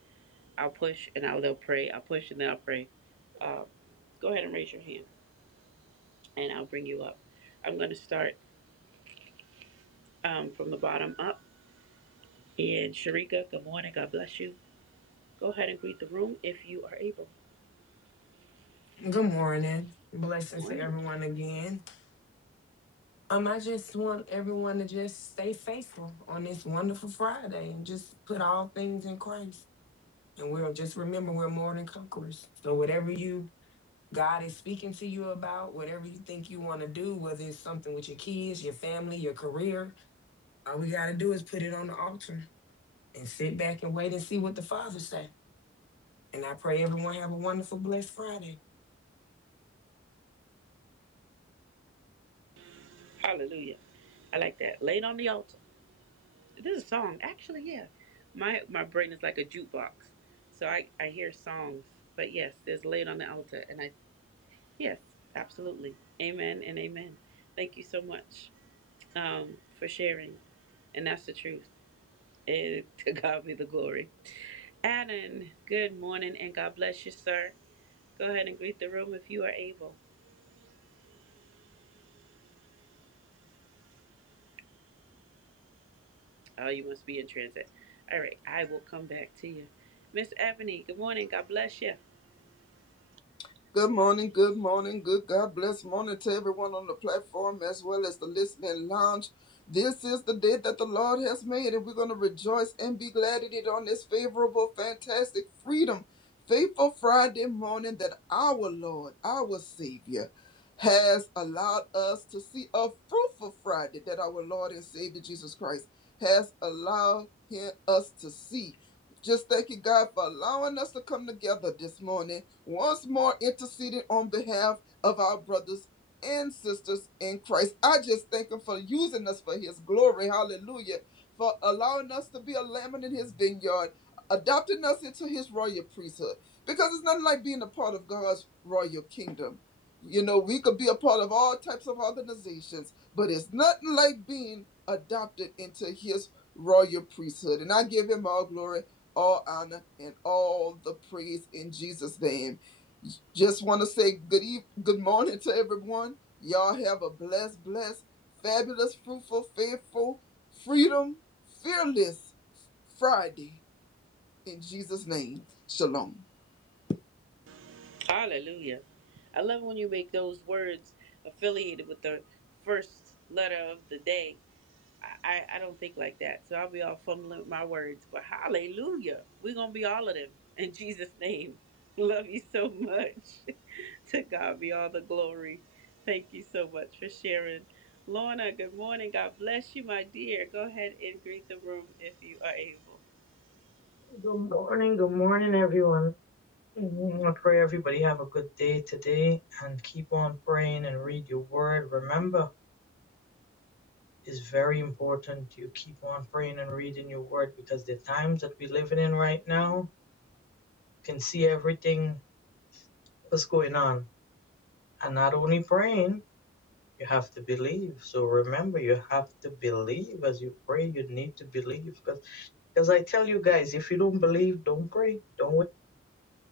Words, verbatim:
I'll push and I'll they'll pray. I'll push and then I'll pray. Uh, go ahead and raise your hand, and I'll bring you up. I'm going to start um, from the bottom up. And Sharika, good morning. God bless you. Go ahead and greet the room if you are able. Good morning. Blessings to everyone again. Um, I just want everyone to just stay faithful on this wonderful Friday and just put all things in Christ. And we'll just remember we're more than conquerors. So whatever you God is speaking to you about, whatever you think you want to do, whether it's something with your kids, your family, your career, all we got to do is put it on the altar and sit back and wait and see what the Father say. And I pray everyone have a wonderful, blessed Friday. Hallelujah. I like that. Laid on the altar. This is a song. Actually, yeah. My my brain is like a jukebox. So I, I hear songs. But yes, there's laid on the altar. And I, yes, absolutely. Amen and amen. Thank you so much um, for sharing. And that's the truth. And to God be the glory. Adam, good morning and God bless you, sir. Go ahead and greet the room if you are able. Oh, you must be in transit. All right, I will come back to you. Miss Ebony, good morning. God bless you. Good morning, good morning, good God bless morning to everyone on the platform as well as the listening lounge. This is the day that the Lord has made, and we're going to rejoice and be glad in it on this favorable, fantastic, freedom, faithful Friday morning that our Lord, our Savior, has allowed us to see. A fruitful Friday that our Lord and Savior Jesus Christ has allowed him, us to see. Just thanking God for allowing us to come together this morning, once more interceding on behalf of our brothers and sisters in Christ. I just thank him for using us for his glory. Hallelujah. For allowing us to be a lamb in his vineyard, adopting us into his royal priesthood. Because it's nothing like being a part of God's royal kingdom. You know, we could be a part of all types of organizations, but it's nothing like being adopted into his royal priesthood. And I give him all glory, all honor, and all the praise in Jesus' name. Just want to say good eve- good morning to everyone. Y'all have a blessed, blessed, fabulous, fruitful, faithful, freedom, fearless Friday. In Jesus' name, shalom. Hallelujah. I love when you make those words affiliated with the first letter of the day. I, I, I don't think like that, so I'll be all fumbling with my words. But hallelujah. We're going to be all of them in Jesus' name. Love you so much. To God be all the glory. Thank you so much for sharing. Lorna, good morning. God bless you, my dear. Go ahead and greet the room if you are able. Good morning, good morning, everyone. I pray everybody have a good day today and keep on praying and read your word. Remember, it's very important you keep on praying and reading your word, because the times that we're living in right now, you can see everything that's going on. And not only praying, you have to believe. So remember, you have to believe as you pray. You need to believe, because, because I tell you guys, if you don't believe, don't pray. Don't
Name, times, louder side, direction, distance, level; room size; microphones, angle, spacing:
voice 1, 0.6-2.9 3.4-3.7 4.2-5.1 6.4-8.3 9.1-9.7 10.2-11.4 12.2-14.6 15.4-17.3 20.6-20.9 52.6-55.4 56.6-57.9 58.3-59.9 60.6-61.8 62.2-63.9 64.8-65.0 65.3-67.2 67.6-68.5 69.1-70.4 70.9-71.7 72.5-77.5 78.2-80.0 86.6-89.7 90.1-92.0 167.5-168.8 169.3-171.1 171.4-172.2 172.6-172.9 173.3-174.4 175.0-181.6 182.0-183.4 183.7-185.6 186.1-187.7 188.1-193.0, right 6 dB, 85° right, 0.5 m, -34 dB
voice 2, 19.0-22.0 23.3-29.6 30.4-33.5 34.1-39.9 40.7-42.5 43.1-45.3 46.3-48.6, left 3 dB, 75° left, 0.6 m, -33 dB
voice 3, 93.7-99.3 99.7-106.0 106.5-110.3 110.8-115.8 116.2-118.7 119.2-122.4 122.7-124.8 125.0-125.8 126.2-131.0 131.4-133.9 134.3-136.3 136.7-139.6 140.0-142.8 143.2-146.3 146.6-148.8 149.2-152.6 153.0-156.1 156.4-157.9 158.4-160.2 160.6-161.2 161.6-162.1 163.0-163.5 164.5-165.4 165.7-166.2, left 2 dB, 25° left, 0.4 m, -29 dB
voice 4, 194.1-196.1 196.8-202.5 204.3-209.9 211.0-212.2 213.3-214.0 215.0-216.2 217.0-222.5 222.8-225.6, left 3 dB, 50° left, 0.9 m, -28 dB
3.1 x 2.1 x 2.9 m
head